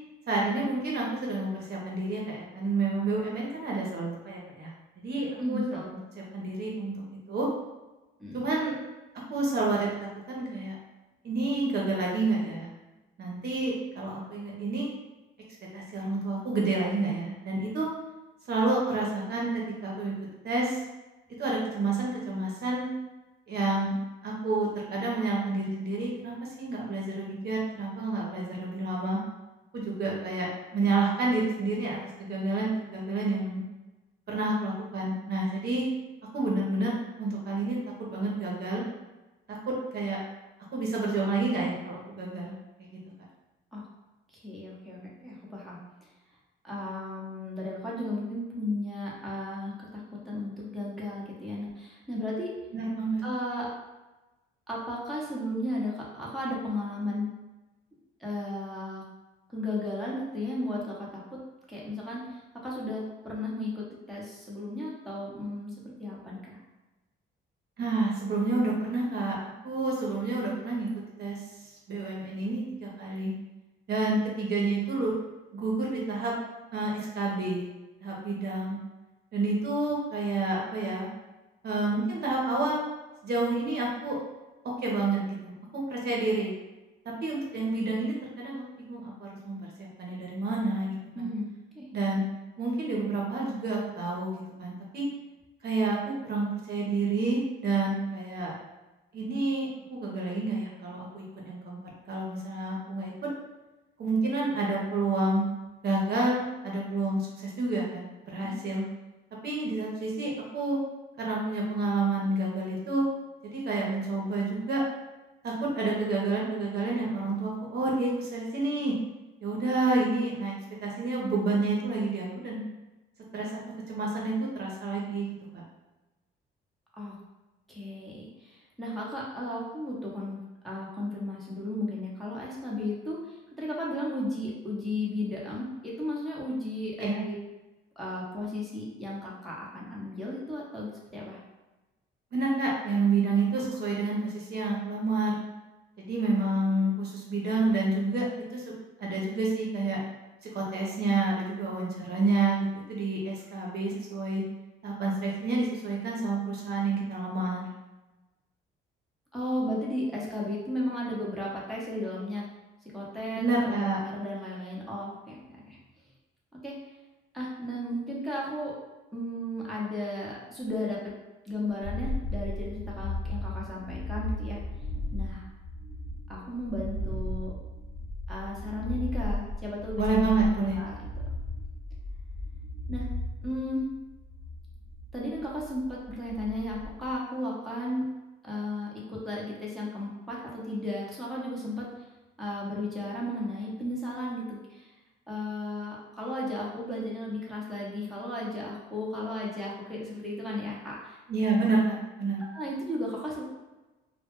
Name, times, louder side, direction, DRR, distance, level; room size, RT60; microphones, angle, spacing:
voice 1, 0.3-4.7 5.0-7.5 8.3-8.7 9.3-9.9 10.3-10.7 11.2-12.7 13.2-14.9 15.7-17.9 18.5-20.1 20.4-20.8 21.4-22.9 23.5-23.9 24.2-29.2 29.7-33.6 34.3-35.8 36.3-38.8 39.5-40.2 40.7-42.5 52.7-53.2 67.8-69.4 69.6-70.9 71.2-73.3 73.9-75.1 75.5-76.3 76.7-77.7 78.0-78.8 79.3-81.1 81.6-82.8 83.2-84.2 84.8-86.5 87.2-91.3 91.9-92.2 92.6-95.1 95.6-98.5 99.1-101.8 102.1-103.3 104.0-105.5 105.8-108.8 109.4-110.8 111.2-113.0 113.4-114.8 115.4-118.9 119.4-120.5 120.8-122.6 123.3-123.6 123.9-125.3 137.0-137.2 142.3-145.4 146.0-148.3 148.5-148.6 149.0-150.0 150.4-154.4 154.8-157.7 163.3-164.0 180.0-180.8 201.3-202.4, right 3 dB, 55° right, -3 dB, 0.7 m, -29 dB
voice 2, 5.4-5.8 8.2-8.5 43.7-43.8 44.4-45.8 46.6-52.5 53.2-53.7 54.7-57.3 58.2-59.0 59.5-61.2 61.7-66.6 70.0-70.1 91.2-91.9 108.4-108.6 127.0-127.2 127.7-130.4 130.6-137.4 138.0-141.4 143.6-143.8 159.3-162.4 162.9-165.8 166.6-166.7 167.3-168.7 169.1-171.1 171.4-174.6 175.1-175.5 176.3-177.5 178.3-180.1 180.6-181.0 182.9-183.1 183.4-183.9 185.1-188.0 188.4-191.9 192.4-194.9 195.3-201.2 202.5-203.4, left 1 dB, ahead, -6 dB, 0.7 m, -34 dB
sound 1, 171.8-187.1, left 1 dB, 50° left, 1.1 m, -35 dB
2.1 x 2.1 x 3.0 m, 1.1 s
cardioid pair, 90°, 20 cm